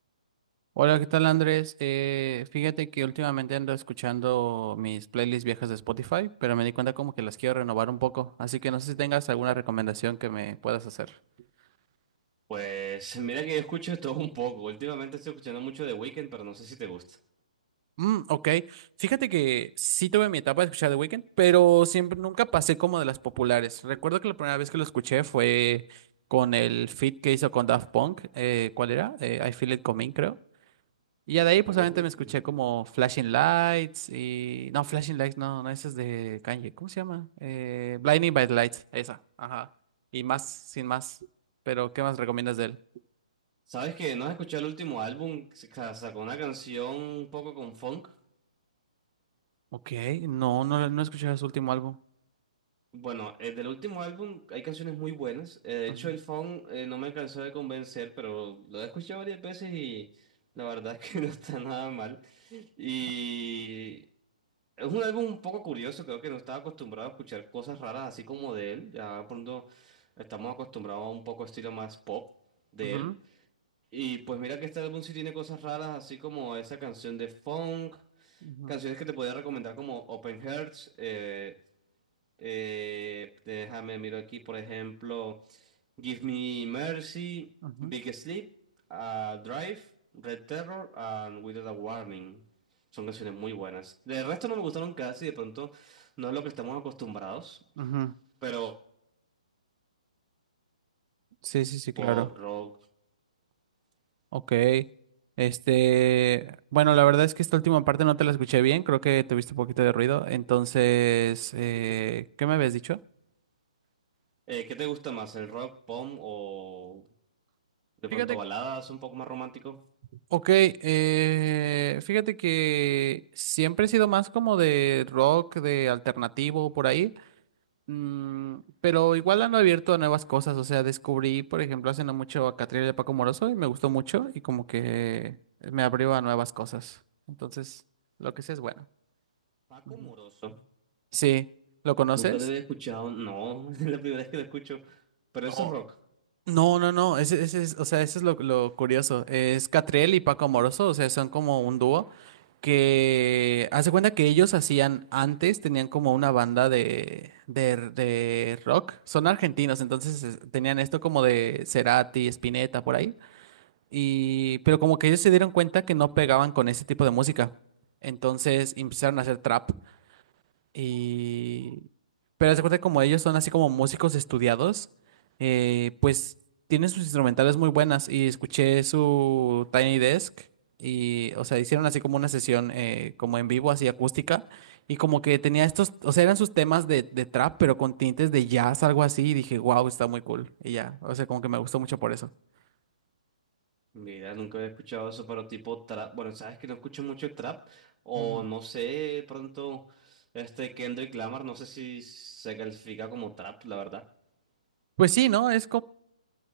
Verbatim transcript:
Hola, ¿qué tal Andrés? Eh, fíjate que últimamente ando escuchando mis playlists viejas de Spotify, pero me di cuenta como que las quiero renovar un poco, así que no sé si tengas alguna recomendación que me puedas hacer. Pues mira que yo escucho todo un poco. Últimamente estoy escuchando mucho de Weeknd, pero no sé si te gusta. Mm, ok, fíjate que sí tuve mi etapa de escuchar The Weeknd, pero siempre nunca pasé como de las populares. Recuerdo que la primera vez que lo escuché fue con el feat que hizo con Daft Punk, eh, ¿cuál era? Eh, I Feel It Coming, creo. Y ya de ahí pues obviamente me escuché como Flashing Lights y... No, Flashing Lights, no, no, esa es de Kanye. ¿Cómo se llama? Eh, Blinding by the Lights, esa, ajá. Y más, sin más. Pero, ¿qué más recomiendas de él? ¿Sabes que no has escuchado el último álbum? Sa- Sacó una canción un poco con funk. Ok, no, no, no he escuchado su último álbum. Bueno, eh, del último álbum hay canciones muy buenas. Eh, de hecho, Ujú. el funk eh, no me cansó de convencer, pero lo he escuchado varias veces y la verdad es que no está nada mal. Y es un álbum un poco curioso, creo que no estaba acostumbrado a escuchar cosas raras así como de él. Ya de pronto estamos acostumbrados a un poco estilo más pop de Ujú. él. Y pues mira que este álbum sí tiene cosas raras, así como esa canción de funk, Ujú. canciones que te podría recomendar como Open Hearts. Eh, eh, déjame miro aquí, por ejemplo, Give Me Mercy, Ujú. Big Sleep, uh, Drive, Red Terror and Without a Warning. Son canciones muy buenas. De resto no me gustaron casi, de pronto no es lo que estamos acostumbrados, Ujú. pero Sí, sí, sí, pop, claro. rock. Ok. Este, bueno, la verdad es que esta última parte no te la escuché bien, creo que tuviste un poquito de ruido. Entonces, eh, ¿qué me habías dicho? Eh, ¿qué te gusta más, el rock, pop o de pronto Fíjate. baladas un poco más romántico? Ok, eh, fíjate que siempre he sido más como de rock, de alternativo por ahí, mm, pero igual ando abierto a nuevas cosas, o sea, descubrí, por ejemplo, hace no mucho a Catriel de Paco Moroso y me gustó mucho y como que me abrió a nuevas cosas, entonces, lo que sé es bueno. Paco Ujú. Moroso. Sí, ¿lo Nunca lo conoces? había escuchado, no, es la primera vez que lo escucho. Pero eso es Oh. rock. No, no, no, ese, ese es, o sea, eso es lo, lo curioso. Es Catriel y Paco Amoroso, o sea, son como un dúo que hace cuenta que ellos hacían antes, tenían como una banda de, de, de rock, son argentinos, entonces es- tenían esto como de Cerati, Spinetta, por ahí. Y, pero como que ellos se dieron cuenta que no pegaban con ese tipo de música. Entonces empezaron a hacer trap. Y... Pero haz de cuenta que como ellos son así como músicos estudiados, eh, pues tienen sus instrumentales muy buenas y escuché su Tiny Desk y, o sea, hicieron así como una sesión eh, como en vivo, así acústica y como que tenía estos, o sea, eran sus temas de, de trap, pero con tintes de jazz, algo así, y dije, wow, está muy cool. Y ya, o sea, como que me gustó mucho por eso. Mira, nunca había escuchado eso, pero tipo trap. Bueno, sabes que no escucho mucho trap. O Ujú. no sé, de pronto, este Kendrick Lamar, no sé si se califica como trap, la verdad. Pues sí, ¿no? Es como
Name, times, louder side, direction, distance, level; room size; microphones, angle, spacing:
voice 1, 0.8-11.0 18.0-25.8 26.3-30.4 31.3-39.7 40.1-40.4 40.8-41.1 41.7-42.8 49.9-52.0 72.8-73.1 78.4-78.7 87.6-87.9 97.8-98.1 101.4-102.3 104.3-104.8 105.4-113.0 118.1-118.4 120.3-127.1 127.9-135.4 135.6-137.0 137.4-137.8 138.2-138.8 139.9-140.1 141.1-141.5 141.8-142.4 145.6-145.7 146.5-152.3 152.6-163.1 163.9-167.5 168.0-169.6 170.7-171.8 172.4-174.9 175.4-176.3 176.7-180.3 180.8-192.3 198.2-198.4 205.0-205.8, right 14 dB, 35° right, 0.4 m, -25 dB
voice 2, 12.5-17.2 31.7-32.4 43.7-48.1 52.9-60.3 60.6-64.0 64.8-72.2 72.7-73.4 73.9-81.5 82.4-85.7 86.0-87.5 87.8-88.4 88.9-92.4 92.9-97.9 98.4-98.7 102.0-102.7 114.5-117.0 118.0-119.8 139.7-140.5 142.2-145.0 145.3-145.8 193.9-204.0, right 9 dB, 15° right, 0.9 m, -36 dB
25.0 x 14.0 x 2.2 m
hypercardioid pair, 140°, 4 cm